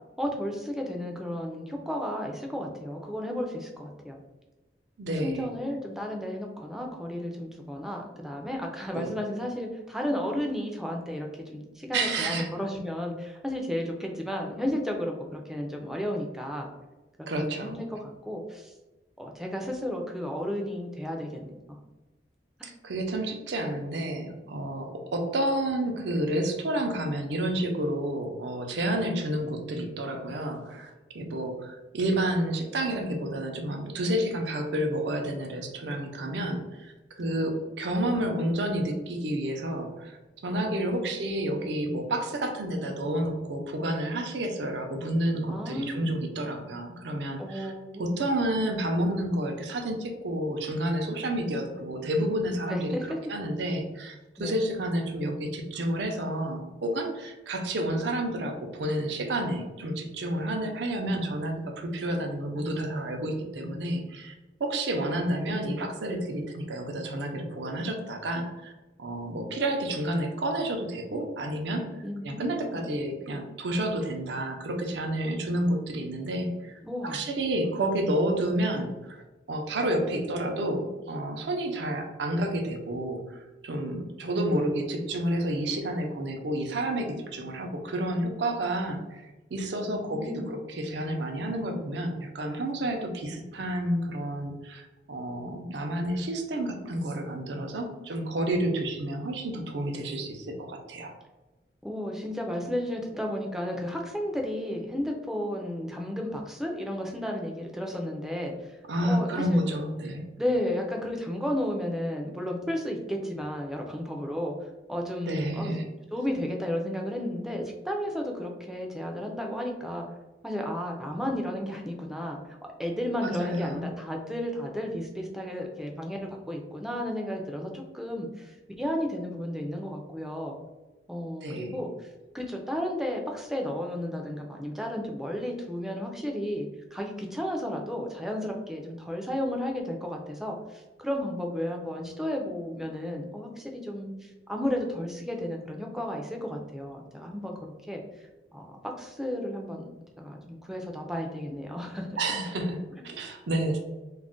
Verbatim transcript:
어 덜 쓰게 되는 그런 효과가 있을 것 같아요. 그건 해 볼 수 있을 것 같아요. 네. 충전을 좀 다른 데 해 놓거나 거리를 좀 두거나 그다음에 아까 네. 말씀하신 사실 다른 어른이 저한테 이렇게 좀 시간의 제한을 걸어 주면 사실 제일 좋겠지만 현실적으로 뭐 그렇게는 좀 어려우니까 그렇게는 힘들 그렇죠. 것 같고 어 제가 스스로 그 어른이 돼야 되겠네요. 그게 참 쉽지 않은데 어 어떤 그 레스토랑 가면 이런 식으로 어 제한을 주는 곳들이 있더라고요. 이게 뭐 일반 식당이라기보다는 좀 한 두세 시간 밥을 먹어야 되는 레스토랑에 가면 그 경험을 온전히 느끼기 위해서 전화기를 "혹시 여기 뭐 박스 같은 데다 넣어 놓고 보관을 하시겠어요?"라고 묻는 곳들이 아. 종종 있더라고요. 그러면 어. 보통은 밥 먹는 거 이렇게 사진 찍고 중간에 소셜 미디어도 보고 대부분의 네. 사람들이 그렇게 하는데 두세 네. 시간을 좀 여기에 집중을 해서 혹은 같이 온 사람들하고 보내는 시간에 좀 집중을 하는 하려면 전화기가 불필요하다는 걸 모두들 다 알고 있기 때문에 혹시 원한다면 이 박스를 드릴 테니까 여기다 전화기를 보관하셨다가 어 뭐 필요할 때 중간에 꺼내셔도 되고 아니면 그냥 끝날 음. 때까지 그냥 두셔도 된다. 그렇게 제한을 주는 곳들이 있는데 우와. 확실히 거기에 넣어 두면 어 바로 옆에 있더라도 어 손이 잘 안 가게 되고 좀 저도 모르게 집중을 해서 이 시간을 보내고 이 사람에게 집중을 하고 그런 효과가 있어서 거기도 음. 그렇게 제한을 많이 하는 걸 보면 약간 평소에도 비슷한 그런 어 나만의 시스템 같은 거를 만들어서 좀 거리를 두시면 훨씬 더 도움이 되실 수 있을 것 같아요. 오 진짜 말씀해 주신 거 듣다 보니까는 그 학생들이 핸드폰 잠금 박스 이런 거 쓴다는 얘기를 들었었는데 아 어 그런 사실 거죠. 네. 네 약간 그렇게 잠궈 놓으면은 물론 풀 수 있겠지만 여러 방법으로 어 좀 네. 어 '도움이 되겠다.' 이런 생각을 했는데 식당에서도 그렇게 제한을 한다고 하니까 사실 '아 나만 이러는 게 아니구나. 어 애들만 그러는 게 아니다. 맞아요. 다들, 다들 비슷비슷하게 이렇게 방해를 받고 있구나.' 하는 생각이 들어서 쪼끔 위안이 되는 부분도 있는 것 같고요. 어 네. 그리고 그쵸. 다른 데 박스에 넣어 놓는다든가 뭐 아니면 다른 좀 멀리 두면 확실히 가기 귀찮아서라도 자연스럽게 좀 덜 사용을 하게 될 것 같아서 그런 방법을 한번 시도해 보면은 어 확실히 좀 아무래도 덜 쓰게 되는 그런 효과가 있을 것 같아요. 제가 한번 그렇게 어 박스를 한번 어디다가 좀 구해서 놔 봐야 되겠네요. 네.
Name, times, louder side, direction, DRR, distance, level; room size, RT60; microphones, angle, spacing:
voice 1, 0.2-4.2 5.2-16.7 17.4-18.7 19.2-21.8 22.6-22.7 37.2-37.3 40.6-41.1 45.5-46.1 47.4-48.2 52.7-53.2 54.4-54.5 72.0-72.8 76.8-77.2 89.8-90.5 101.8-108.5 109.0-109.6 110.4-114.5 114.9-115.7 116.1-120.0 120.4-130.6 131.1-131.9 132.3-148.0 148.5-149.8 150.2-152.1, left 1 dB, ahead, 1 dB, 0.4 m, -33 dB
voice 2, 5.0-5.4 8.9-9.1 11.9-12.5 17.3-17.7 22.6-47.7 48.0-53.0 53.3-64.3 64.6-68.7 69.0-71.9 72.2-79.2 79.5-101.1 108.9-110.3 115.3-115.8 123.2-123.8 131.4-131.8 152.2-153.8, right 1 dB, 75° right, 4 dB, 0.5 m, -30 dB
2.4 x 2.1 x 3.6 m, 1.1 s
head